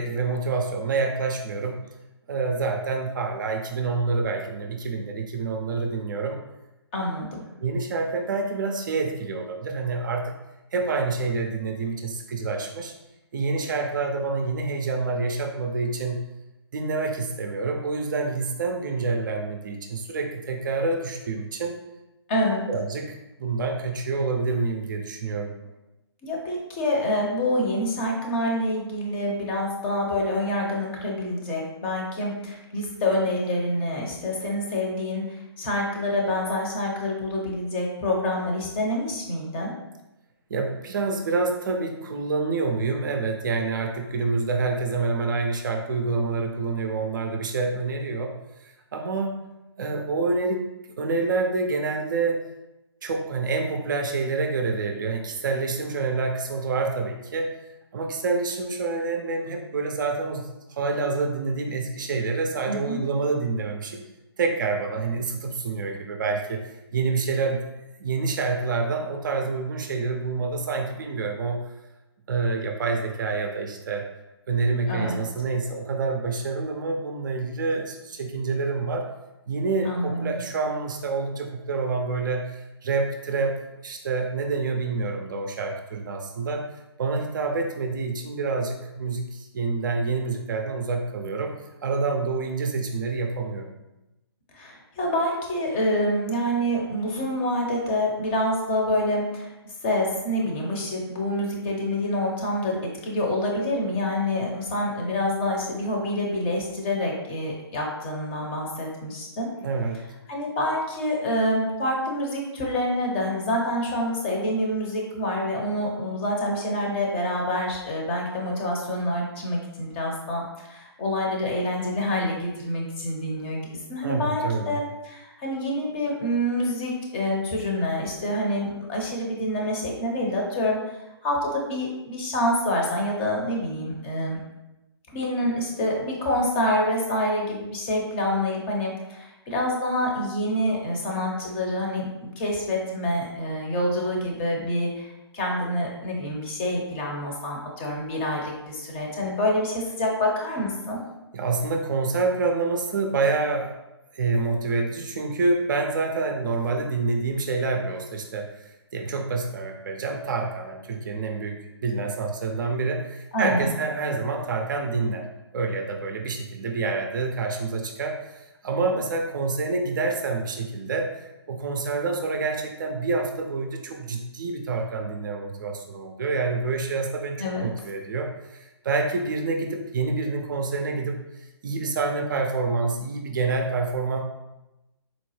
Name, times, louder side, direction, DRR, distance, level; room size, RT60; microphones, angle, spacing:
voice 1, 0.0-1.8 2.3-6.4 7.6-10.3 10.7-12.9 13.3-16.2 16.7-21.7 22.7-25.5 40.5-48.4 48.6-49.4 49.8-50.7 51.0-52.4 53.0-57.6 57.9-64.0 64.4-66.6 66.9-67.6 68.0-71.6 72.3-74.0 74.5-79.1 79.5-86.6 87.0-91.5 91.8-93.7 109.6-110.0 124.0-124.8 151.3-153.7 154.1-165.3 165.5-171.1 171.5-181.2 181.6-184.2, right 4 dB, 45° right, 3 dB, 0.4 m, -27 dB
voice 2, 6.9-7.3 22.3-22.6 26.2-39.7 62.7-63.0 74.9-75.2 79.8-80.4 94.5-99.5 99.8-102.8 103.0-109.5 110.3-134.4 135.1-151.0 163.3-163.7 177.4-177.7, left 1 dB, 25° left, -1 dB, 0.6 m, -27 dB
3.9 x 2.1 x 3.1 m, 0.97 s
figure-of-eight pair, 145°, 14 cm